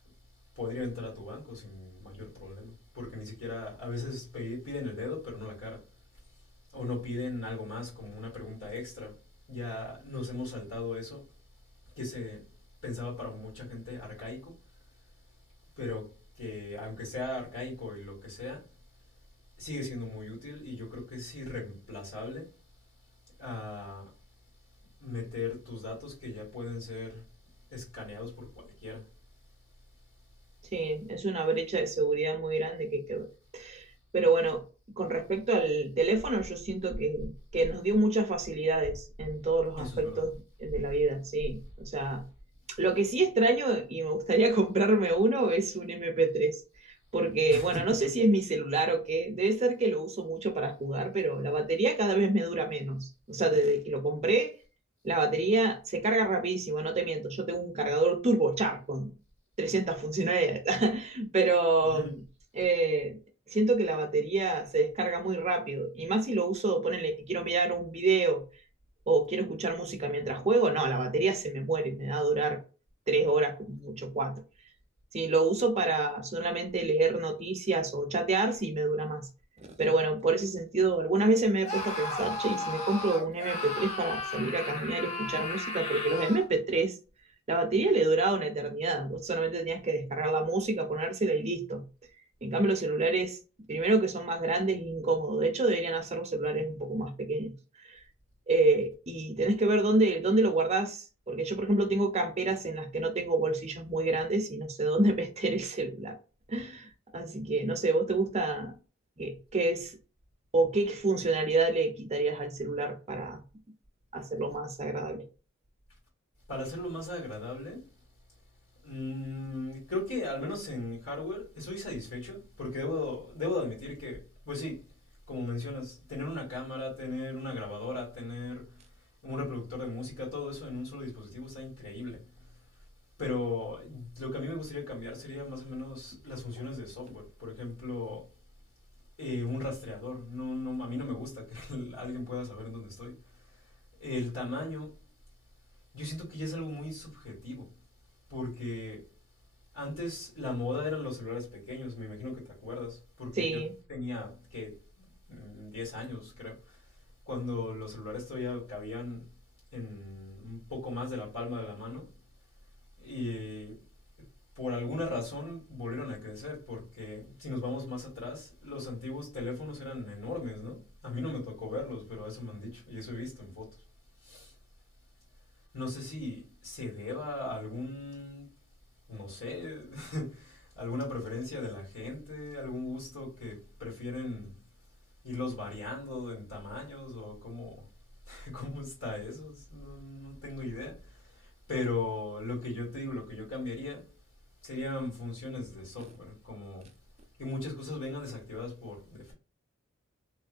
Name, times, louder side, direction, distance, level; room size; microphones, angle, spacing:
voice 1, 0.6-5.8 6.7-9.1 9.5-11.2 12.0-12.4 12.8-14.5 15.8-18.6 19.6-22.5 23.4-24.1 25.0-27.2 27.7-29.0 39.8-40.3 40.7-40.8 47.5-48.1 61.9-62.2 116.5-117.9 118.8-124.8 125.3-128.7 129.2-132.2 133.2-138.3 139.2-143.2 144.0-144.9 145.9-147.7 148.3-149.1 149.7-156.6 157.3-159.3 159.7-162.1 163.0-163.8 164.5-173.7 174.2-174.5 175.7-178.5 179.1-184.5 185.2-187.9 188.3-191.0 191.2-194.1 194.6-196.9 197.4-199.3, left 3 dB, 70° left, 1.6 m, -38 dB
voice 2, 30.7-33.3 33.5-33.8 34.1-34.6 35.0-42.3 42.8-46.6 47.1-54.5 55.0-59.1 59.6-62.1 62.6-63.2 63.5-68.4 69.1-72.6 73.1-74.4 75.1-79.3 79.6-87.0 87.5-91.8 92.4-93.4 93.7-97.5 97.8-98.0 98.5-106.2 106.5-108.7 109.2-109.9 110.5-113.4 114.1-115.2 153.4-153.7, right 2 dB, 30° right, 0.6 m, -28 dB
Screaming, 81.6-86.5, left 2 dB, 30° left, 0.7 m, -35 dB
3.1 x 2.6 x 2.4 m
head